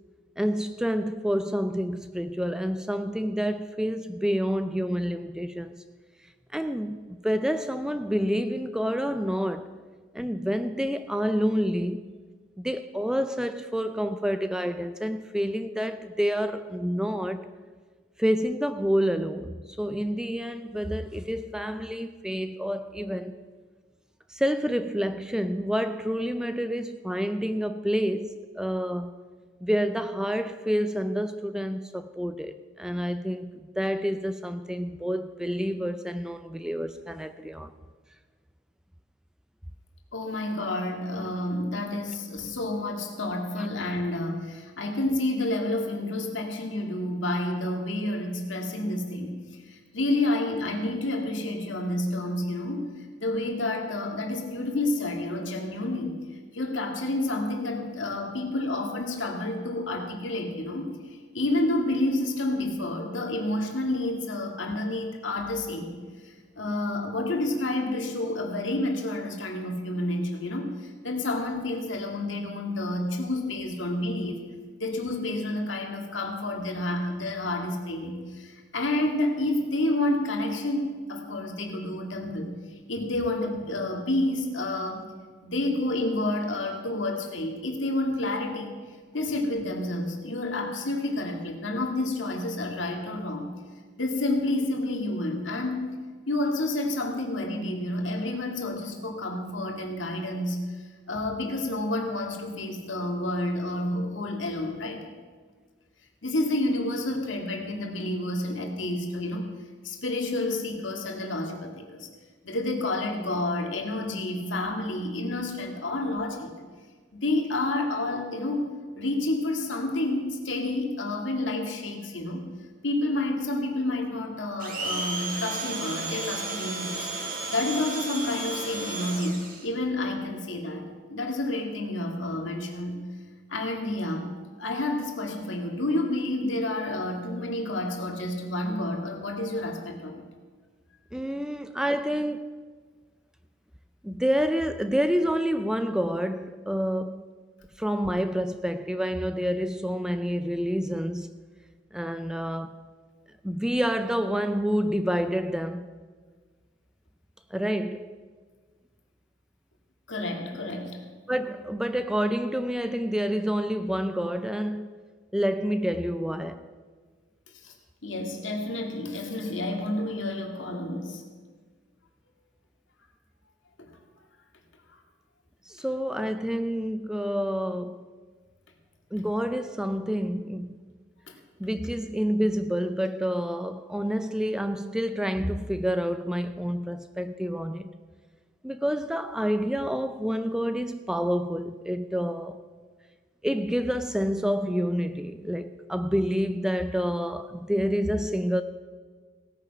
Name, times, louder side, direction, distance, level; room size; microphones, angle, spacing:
voice 1, 0.4-5.8 6.5-9.7 10.1-12.1 12.6-17.5 18.2-23.4 24.3-29.2 29.6-37.7 141.1-142.5 144.0-147.3 147.8-151.3 151.9-152.7 153.4-155.9 157.5-158.1 161.3-164.9 165.3-166.6 175.7-178.1 179.1-180.8 181.6-187.9 188.6-192.6 193.4-198.6, equal, 5° right, 0.3 m, -28 dB
voice 2, 40.1-52.9 53.2-56.2 56.5-60.9 61.3-65.9 66.2-74.4 74.8-82.5 82.9-85.1 85.4-88.7 89.1-93.5 94.0-96.0 96.3-100.6 101.1-105.1 106.2-109.5 109.8-112.1 112.4-116.5 117.2-118.7 119.0-122.5 122.8-133.0 133.5-134.3 134.6-140.3 160.1-161.0 167.6-167.7 168.0-171.2 173.8-173.9 181.3-181.4, left 1 dB, 80° left, 2.0 m, -29 dB
Domestic sounds home sounds, 124.6-129.7, right 2 dB, 45° right, 2.1 m, -33 dB
17.0 x 8.9 x 5.8 m
head